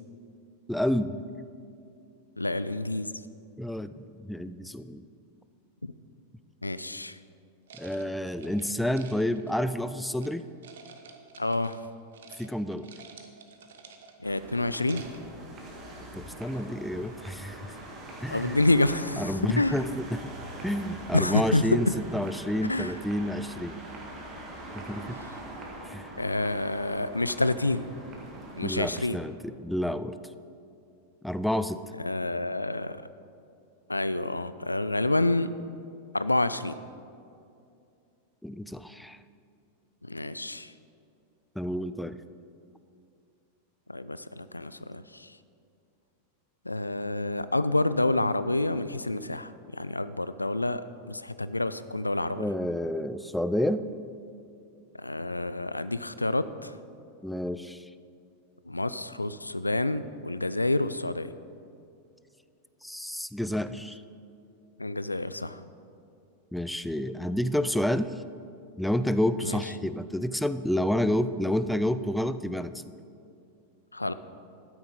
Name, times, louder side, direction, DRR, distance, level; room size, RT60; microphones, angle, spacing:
voice 1, 0.7-1.2 3.6-5.0 7.8-10.4 12.4-12.9 16.1-17.7 18.2-18.6 19.2-20.3 20.6-21.9 22.1-23.8 24.7-25.2 25.8-26.1 28.6-30.2 31.2-31.8 38.4-39.2 41.6-42.2 52.4-53.9 57.2-57.8 62.8-64.0 66.5-68.1 68.8-72.7, left 1 dB, ahead, 12 dB, 0.4 m, -29 dB
voice 2, 2.4-3.1 5.8-5.9 6.6-7.2 11.4-11.8 14.2-15.0 18.3-19.8 21.1-21.9 22.7-22.9 26.2-27.8 28.5-29.2 32.0-33.0 33.9-35.5 36.1-36.8 40.0-40.7 43.9-45.3 46.7-50.8 51.1-52.5 55.0-56.7 58.7-61.3 64.8-65.6 69.4-69.6 73.9-74.1, left 2 dB, 85° left, 14 dB, 0.3 m, -28 dB
sound 1, 7.7-10.3 10.6-11.9 12.1-12.5 12.7-14.3 14.7-15.3, right 6 dB, 60° right, 0.9 m, -50 dB
Berlin Friedrichstraße Kochstraße crossroad amb XY, 14.2-29.0, right 1 dB, 30° right, 1.8 m, -43 dB
12.5 x 9.5 x 4.0 m, 2.5 s
figure-of-eight pair, 90°, 0 cm